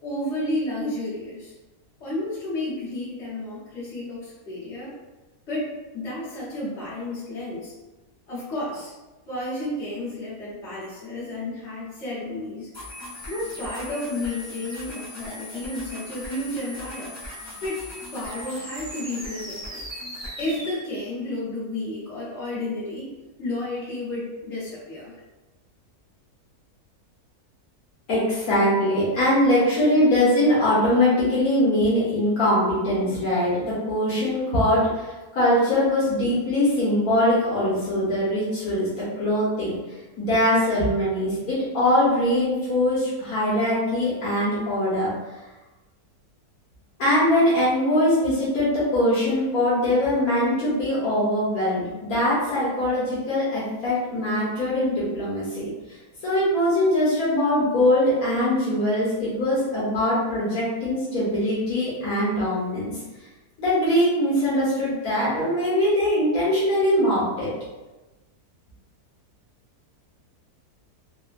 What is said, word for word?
overly luxurious, almost to make Greek democracy look superior. But that's such a biased lens. Of course, Persian kings lived in palaces and had ceremonies. It was part of maintaining authority in such a huge empire. But power had to be visible. If the king looked weak or ordinary, loyalty would disappear. Exactly. And luxury doesn't automatically mean incompetence, right? The Persian court culture was deeply symbolic also. The rituals, the clothing, their ceremonies, it all reinforced hierarchy and order. And when envoys visited the Persian court, they were meant to be overwhelmed. That psychological effect mattered in diplomacy. So it wasn't just about gold and jewels, it was about projecting stability and dominance. The Greek misunderstood that, or maybe they intentionally mocked it.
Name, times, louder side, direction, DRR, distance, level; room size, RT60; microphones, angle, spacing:
voice 1, 0.0-1.5 2.0-4.9 5.5-7.7 8.3-8.9 9.3-12.7 13.3-17.1 17.6-17.8 18.1-19.8 20.4-23.1 23.4-25.1, left 1 dB, 50° left, -10 dB, 1.4 m, -31 dB
sound 1, 12.7-20.7, equal, 15° right, 0.6 m, -38 dB
voice 2, 28.1-39.8 40.2-45.1 47.0-55.7 56.2-62.9 63.6-67.5, left 1 dB, 70° left, -9 dB, 1.6 m, -22 dB
3.5 x 2.2 x 2.4 m, 1.1 s
omnidirectional pair, 1.6 m